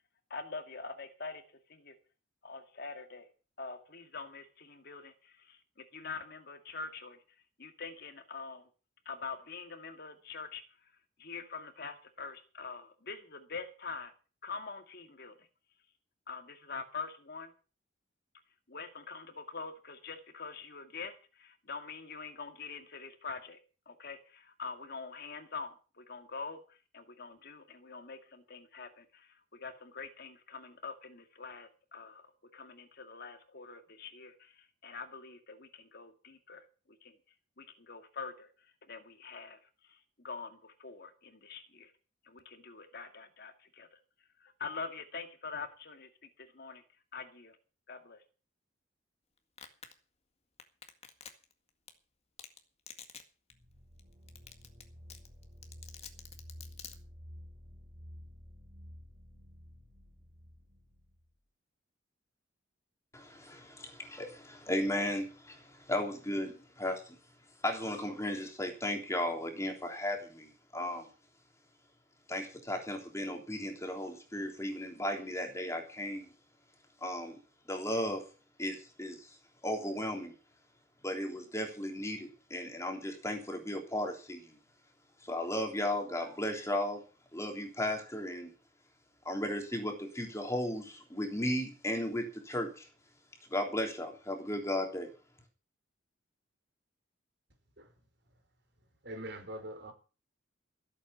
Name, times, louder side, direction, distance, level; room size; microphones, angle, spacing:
voice 1, 0.3-1.4 1.7-1.9 2.4-3.3 3.6-5.6 5.9-7.2 7.6-8.6 9.1-10.6 11.2-14.1 14.4-15.3 16.3-17.5 18.7-23.6 23.9-26.6 26.9-34.5 34.8-36.6 37.0-37.1 37.6-38.5 38.9-39.6 40.2-41.9 42.3-43.9 44.6-46.1 46.5-46.8 47.1-47.6 47.9-48.2, left 4 dB, 55° left, 2.1 m, -44 dB
Domestic sounds home sounds, 49.6-49.9 50.6-51.5 51.9-52.0 52.4-52.6 52.9-53.2 53.5-53.6 54.0-54.1 54.3-54.8 55.1-56.9, left 7 dB, 35° left, 1.9 m, -47 dB
sound 1, 53.5-61.3, equal, 35° right, 5.9 m, -52 dB
voice 2, 63.1-67.2 67.6-71.1 72.3-76.3 77.0-77.4 77.7-78.2 78.6-79.3 79.6-80.3 81.0-84.6 85.2-87.0 87.3-88.5 89.3-92.9 93.5-95.1, left 1 dB, 15° left, 3.4 m, -35 dB
voice 3, 99.0-99.9, right 1 dB, 60° right, 4.5 m, -43 dB
15.0 x 8.4 x 7.3 m
head